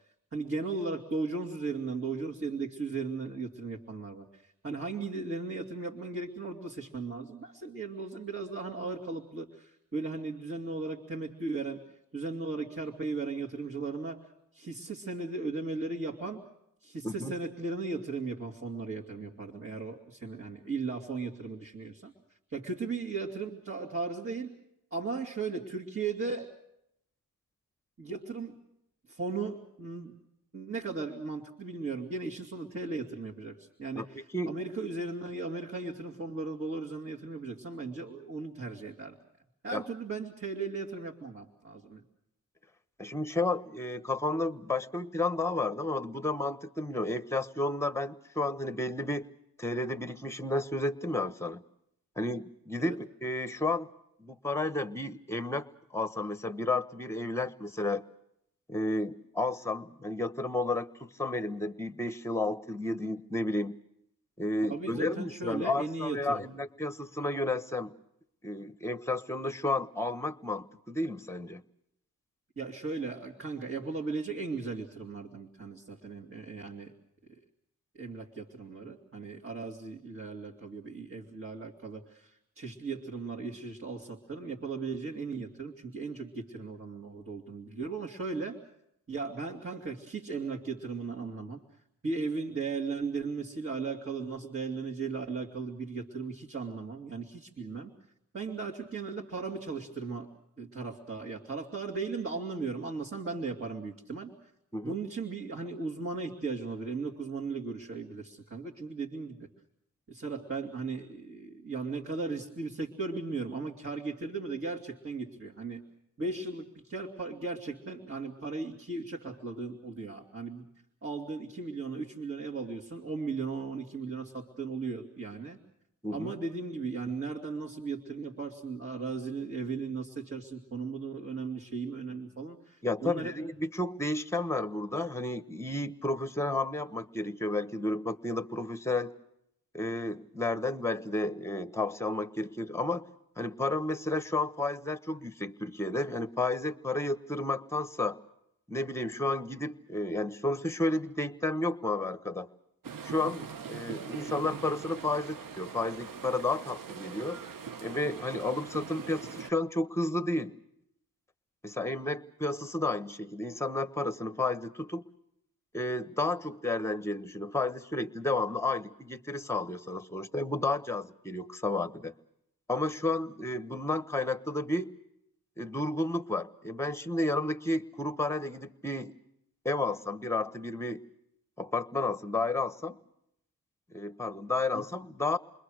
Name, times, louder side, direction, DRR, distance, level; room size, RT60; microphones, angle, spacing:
voice 1, 0.3-4.2 4.6-11.8 12.1-14.2 14.5-16.4 16.8-22.1 22.5-24.5 24.9-26.5 28.0-28.6 29.1-30.1 30.5-39.2 39.6-42.0 52.8-53.0 64.6-66.4 72.6-76.9 77.9-82.3 82.6-88.6 89.1-91.6 92.0-97.9 98.3-100.3 100.6-104.3 104.8-109.5 110.1-115.9 116.2-120.7 121.0-125.6 126.1-133.3 184.7-184.8, right 4 dB, 40° right, -2 dB, 2.9 m, -37 dB
voice 2, 17.0-17.3 33.9-34.5 39.7-39.8 43.0-49.3 49.6-51.6 52.2-53.9 54.2-55.7 55.9-58.0 58.7-63.7 64.4-67.9 68.4-71.6 104.7-104.9 126.0-126.3 132.8-139.1 139.7-143.0 143.4-148.2 148.7-152.5 153.0-157.4 157.8-160.5 161.6-165.0 165.7-172.1 172.7-174.9 175.6-179.1 179.6-181.0 181.6-183.0 183.9-185.4, left 2 dB, 10° left, 12 dB, 1.2 m, -32 dB
sound 1, 152.8-159.5, right 6 dB, 70° right, 1.0 m, -42 dB
28.5 x 21.5 x 6.5 m, 0.79 s
cardioid pair, 55°, 35 cm